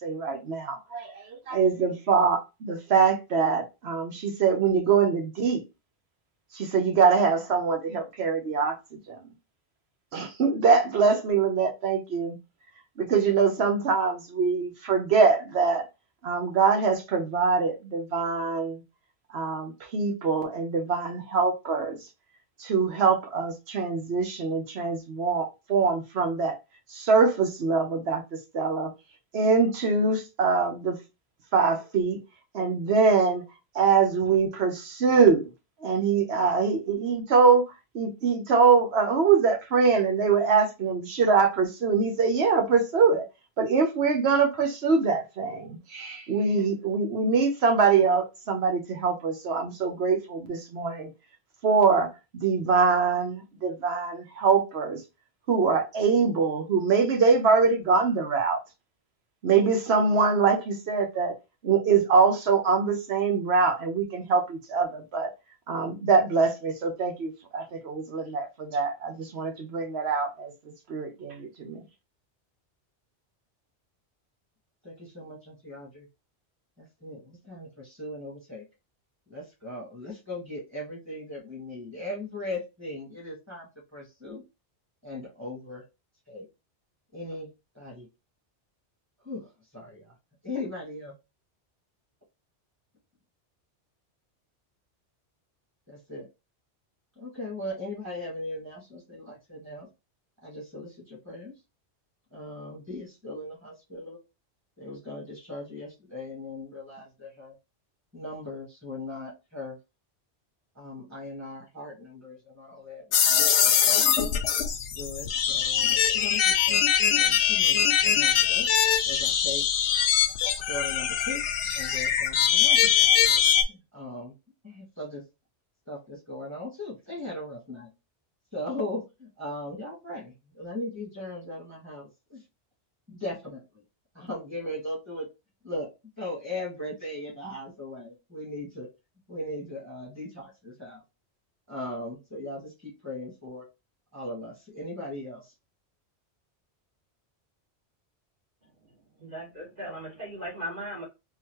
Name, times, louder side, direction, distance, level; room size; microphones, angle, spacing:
voice 1, 0.0-5.6 6.5-9.2 10.1-12.4 13.0-15.9 16.2-18.8 19.3-22.1 22.6-26.6 26.9-28.9 29.3-31.0 31.5-32.2 32.5-33.4 33.7-35.5 35.8-43.3 43.6-51.1 51.6-55.0 55.5-58.6 59.4-61.4 61.6-65.3 65.7-70.5 70.9-71.8, right 5 dB, 65° right, 1.1 m, -23 dB
voice 2, 74.8-76.1 76.8-78.6 79.3-84.4 85.0-85.8 86.3-86.5 87.1-87.5 87.7-88.1 89.2-90.1 90.4-91.1 95.9-96.3 97.2-99.9 100.4-101.5 102.3-104.2 104.8-107.5 108.1-109.8 110.8-114.3 114.9-116.2 116.4-116.8 117.2-118.7 119.0-119.6 120.7-121.4 121.7-123.4 123.7-124.3 124.6-125.2 125.9-127.9 128.5-132.4 133.1-133.6 134.1-135.3 135.6-138.9 139.3-141.0 141.7-143.7 144.1-145.5, left 1 dB, 15° right, 2.1 m, -38 dB
sound 1, 113.1-123.6, left 8 dB, 85° left, 0.9 m, -22 dB
voice 3, 148.6-151.0, equal, 50° right, 2.4 m, -38 dB
3.9 x 2.9 x 3.1 m
omnidirectional pair, 1.2 m